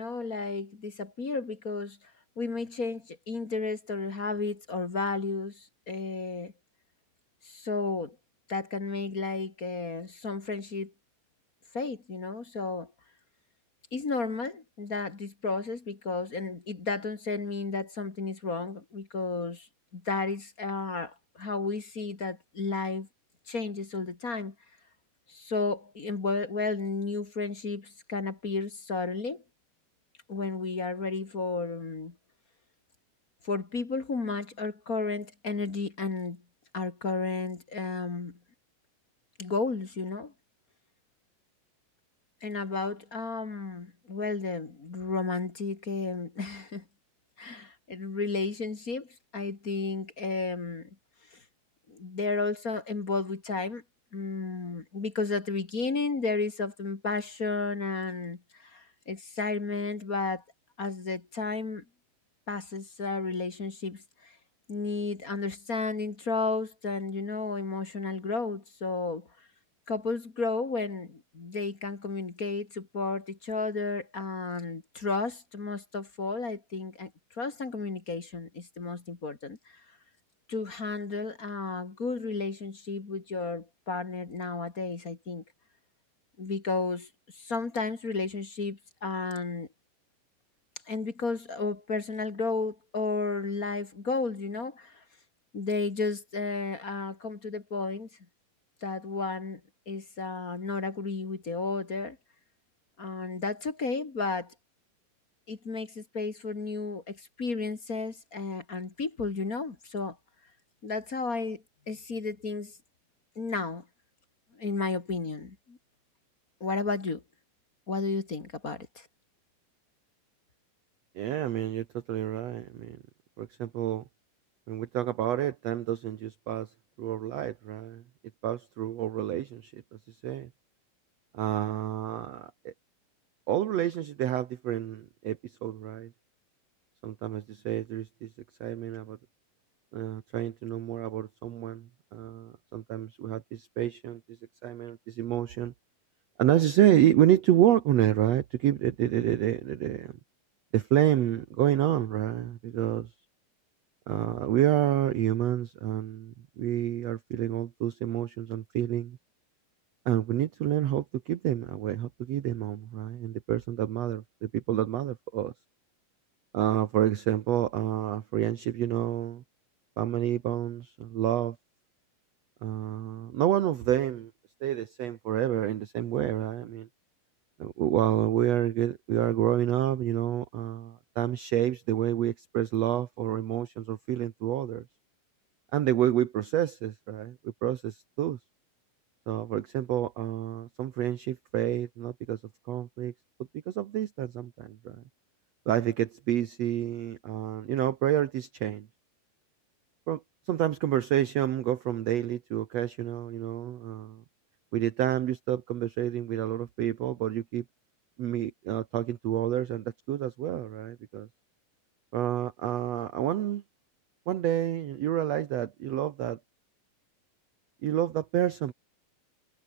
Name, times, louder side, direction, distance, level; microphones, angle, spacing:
voice 1, 0.0-2.0 2.4-6.5 7.4-8.2 8.5-10.9 11.7-12.9 13.9-19.7 19.9-23.1 23.5-24.5 25.3-29.4 30.3-32.1 33.4-36.4 36.7-38.4 39.4-40.3 42.4-46.8 47.4-50.9 51.3-51.4 51.9-53.8 54.1-60.4 60.8-61.8 62.5-64.4 64.7-69.3 69.9-77.1 77.4-79.6 80.5-85.4 86.4-89.7 90.9-95.0 95.5-98.1 98.8-99.6 99.9-102.2 103.0-104.5 105.5-110.2 110.8-112.8 113.4-113.9 114.5-115.8 116.6-117.2 117.9-119.1, left 3 dB, 30° left, 2.2 m, -33 dB
voice 2, 121.2-123.0 123.4-124.0 124.7-126.7 127.0-128.0 128.4-129.8 130.1-130.5 131.3-132.7 133.5-136.1 137.0-138.3 138.6-139.2 139.9-141.9 142.1-144.4 144.6-145.7 146.4-150.1 150.7-153.1 154.1-159.2 160.1-165.5 166.5-169.4 170.0-171.6 172.6-174.3 174.6-176.9 177.6-184.9 185.7-188.4 189.3-192.4 192.7-193.1 193.7-195.0 195.7-198.9 200.1-204.2 204.7-207.6 208.2-211.3 212.1-213.6 214.3-216.4 217.8-218.7, right 12 dB, 65° right, 2.0 m, -28 dB
omnidirectional pair, 3.9 m